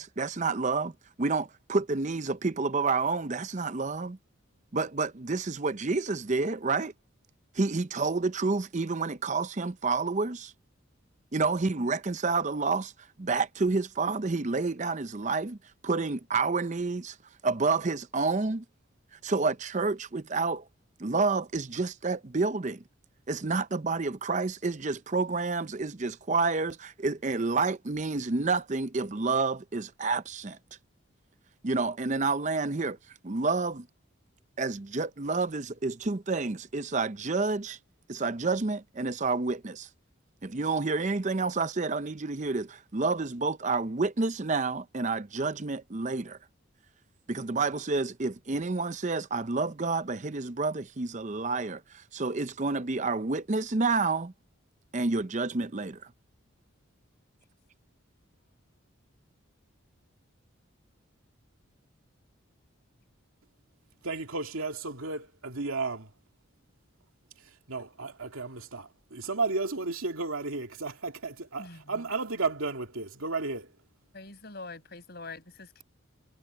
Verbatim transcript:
That's not love. We don't put the needs of people above our own. That's not love. But but this is what Jesus did, right? He, he told the truth even when it cost him followers. You know, he reconciled the lost back to his Father. He laid down his life, putting our needs above his own. So a church without love is just that building. It's not the body of Christ. It's just programs. It's just choirs. It, and light means nothing if love is absent. You know, and then I'll land here. Love as ju- love is, is two things. It's our judge, it's our judgment, and it's our witness. If you don't hear anything else I said, I need you to hear this. Love is both our witness now and our judgment later. Because the Bible says, if anyone says, I've loved God but hate his brother, he's a liar. So it's going to be our witness now and your judgment later. Thank you, Coach. Yeah, that's so good. The um, no, I, okay, I'm going to stop. If somebody else want to share, go right ahead, because I, I can't. I, I'm, I don't think I'm done with this. Go right ahead. Praise the Lord. Praise the Lord. This is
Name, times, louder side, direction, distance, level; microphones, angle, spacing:
voice 1, 0.0-4.2 4.7-6.9 7.5-10.5 11.3-12.9 13.2-15.6 15.8-17.2 17.4-18.6 19.2-20.7 21.0-22.8 23.3-30.6 31.6-33.0 33.2-33.9 34.6-37.8 38.1-39.9 40.4-46.4 47.3-54.3 54.9-56.0, right 3 dB, 35° right, 0.6 m, -29 dB
voice 2, 64.0-66.1 67.7-73.7, right 3 dB, 85° right, 2.3 m, -33 dB
voice 3, 71.6-72.1 74.1-75.8, left 3 dB, 50° left, 5.7 m, -44 dB
head